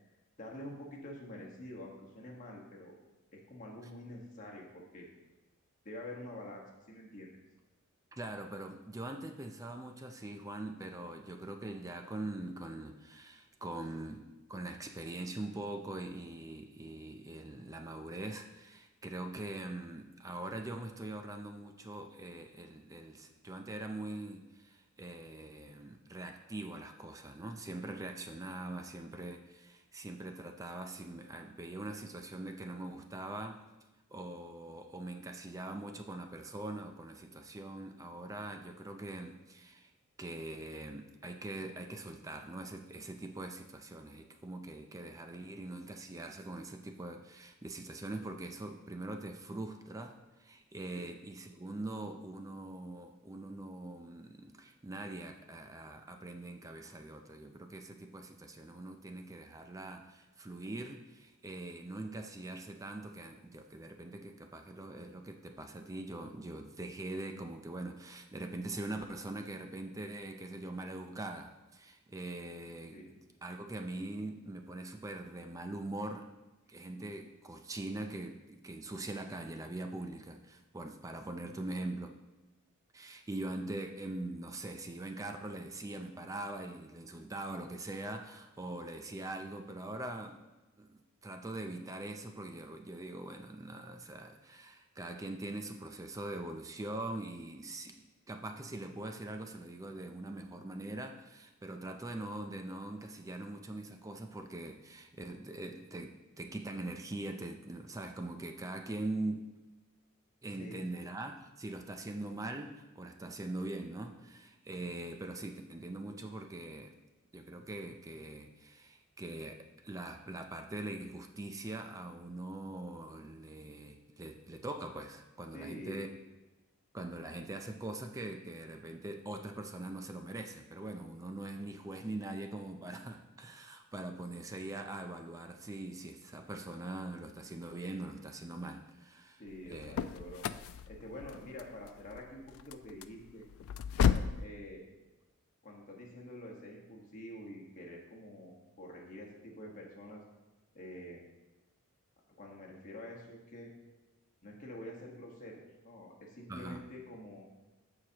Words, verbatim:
darle un poquito de su merecido, aunque suene mal, pero es como algo muy necesario porque debe haber una balanza, ¿sí me entiendes? Claro, pero yo antes pensaba mucho así, Juan, pero yo creo que ya con, con, con, con la experiencia un poco y, y el- la madurez, creo que mm, ahora yo me estoy ahorrando mucho. Eh, el, el- yo antes era muy eh, reactivo a las cosas, ¿no? Siempre reaccionaba, siempre, siempre trataba, si me- veía una situación de que no me gustaba o, o me encasillaba mucho con la persona o con la situación. Ahora yo creo que, que hay que, hay que soltar, ¿no? Ese, ese tipo de situaciones. Hay que como que, que dejar de ir y no encasillarse con ese tipo de, de situaciones porque eso primero te frustra eh, y segundo, uno, uno no, mm, nadie a- a- aprende en cabeza de otro. Yo creo que ese tipo de situaciones uno tiene que dejarla fluir, eh, no encasillarse tanto que, yo- que de repente que capaz es lo, es lo que te pasa a ti. Yo, yo dejé de como que, bueno, de repente soy una persona que de repente, qué sé yo, maleducada. Eh, Sí, algo que a mí me pone súper de mal humor, que gente cochina que, que ensucia la calle, la vía pública, por- para ponerte un ejemplo. Y yo antes, em, no sé, si iba en carro le decía, me paraba y le insultaba, lo que sea, o le decía algo, pero ahora trato de evitar eso porque yo, yo digo, bueno, no, o sea, cada quien tiene su proceso de evolución y si- capaz que si le puedo decir algo se lo digo de una mejor manera, pero trato de no, de no encasillarme mucho en esas cosas porque eh, te, te- te quitan energía, te, sabes, como que cada quien sí. entenderá si lo está haciendo mal o lo está haciendo bien, ¿no? Eh, pero sí, te entiendo mucho porque yo creo que, que, que la, la parte de la injusticia a uno le, le- le toca, pues, cuando la Sí, gente, cuando la gente hace cosas que, que de repente otras personas no se lo merecen. Pero bueno, uno no es ni juez ni nadie como para, para ponerse ahí a, a evaluar si, si esa persona lo está haciendo bien o lo está haciendo mal. sí, Eh, exacto, bro. Este, bueno, mira, para cerrar aquí un poquito lo que dijiste, eh, cuando estás diciendo lo de ser impulsivo y querer como corregir a ese tipo de personas, eh, cuando me refiero a eso es que no es que le voy a hacer groseros, no, es Ajá. simplemente como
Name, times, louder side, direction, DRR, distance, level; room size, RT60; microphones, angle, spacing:
voice 1, 0.4-3.0 3.3-5.1 5.8-7.4 50.9-51.1 72.9-73.1 110.6-111.0 125.5-126.1 139.4-140.5 140.9-143.4 144.0-144.8 145.6-150.2 150.7-151.2 152.4-153.7 154.4-157.4, left 1 dB, 40° left, -2 dB, 1.4 m, -47 dB
voice 2, 8.2-33.6 34.1-39.9 40.2-73.0 73.4-76.3 76.7-82.2 82.9-90.4 90.8-109.5 110.4-117.0 117.3-126.1 126.9-139.4 139.7-140.0 156.5-156.9, right 2 dB, 15° right, 5 dB, 0.4 m, -43 dB
sound 1, 139.5-144.5, left 7 dB, 75° left, 0.3 m, -34 dB
13.5 x 4.8 x 2.9 m, 1.1 s
head